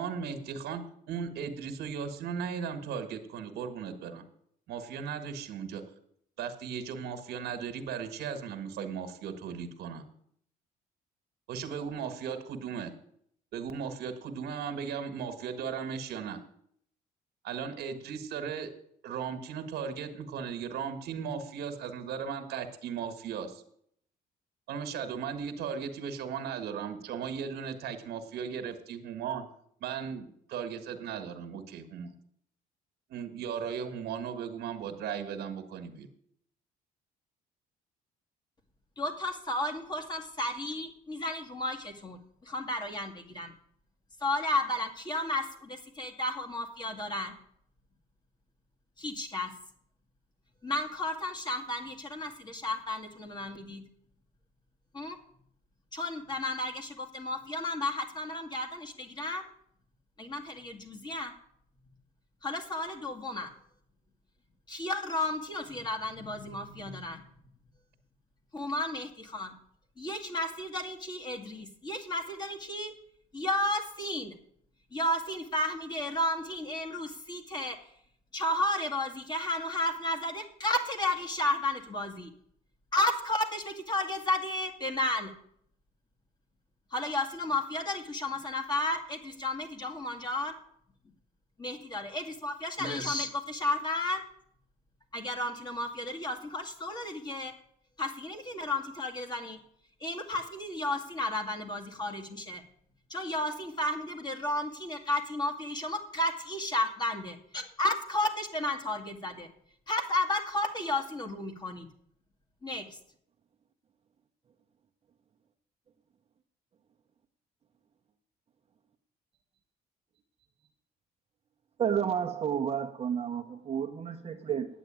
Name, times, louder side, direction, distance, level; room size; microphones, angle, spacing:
voice 1, 0.0-4.3 4.7-5.8 6.4-10.0 11.5-13.0 13.5-16.4 17.4-18.7 19.0-23.6 24.7-29.4 29.8-32.1 33.1-36.1, right 7 dB, 75° right, 1.6 m, -37 dB
voice 2, 39.0-42.2 42.5-43.5 44.2-47.3 49.0-49.5 50.6-53.8 54.9-55.2 55.9-59.4 60.2-61.3 62.4-63.5 64.7-67.2 68.5-69.5 70.0-72.9 73.3-74.3 74.9-77.8 78.3-82.3 82.9-85.3 86.9-90.5 91.6-94.2 95.1-97.5 98.0-99.6 100.0-102.6 103.1-109.5 109.9-111.9 112.6-112.9, left 1 dB, 25° left, 2.1 m, -33 dB
voice 3, 121.8-124.7, right 8 dB, 35° right, 1.0 m, -31 dB
9.3 x 8.3 x 8.9 m
cardioid pair, 110°, 17 cm